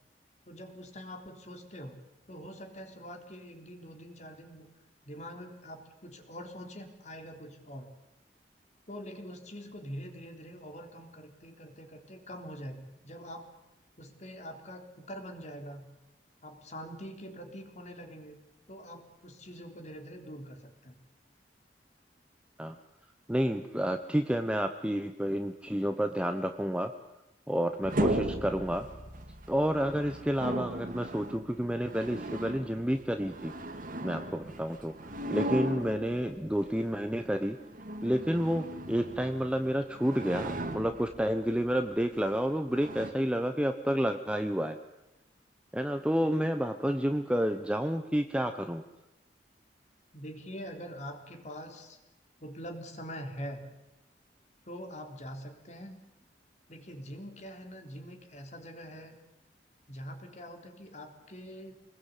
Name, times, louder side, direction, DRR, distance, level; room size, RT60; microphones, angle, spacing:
voice 1, 0.5-2.0 2.3-4.7 5.1-7.9 8.9-13.4 14.0-15.9 16.4-18.3 18.7-21.0 50.1-52.0 52.4-53.6 54.7-56.0 56.7-59.2 59.9-61.7, equal, 45° left, 4 dB, 3.7 m, -44 dB
voice 2, 23.3-26.9 27.5-28.9 29.5-33.5 34.0-34.9 35.3-37.6 38.0-44.8 45.7-48.8, equal, 5° right, 6 dB, 1.0 m, -30 dB
sound 1, 27.6-36.8 37.5-39.7 39.9-41.5 42.3-42.4 42.7-43.1, right 1 dB, 50° right, 2.3 m, -37 dB
26.0 x 20.5 x 8.4 m, 0.95 s
head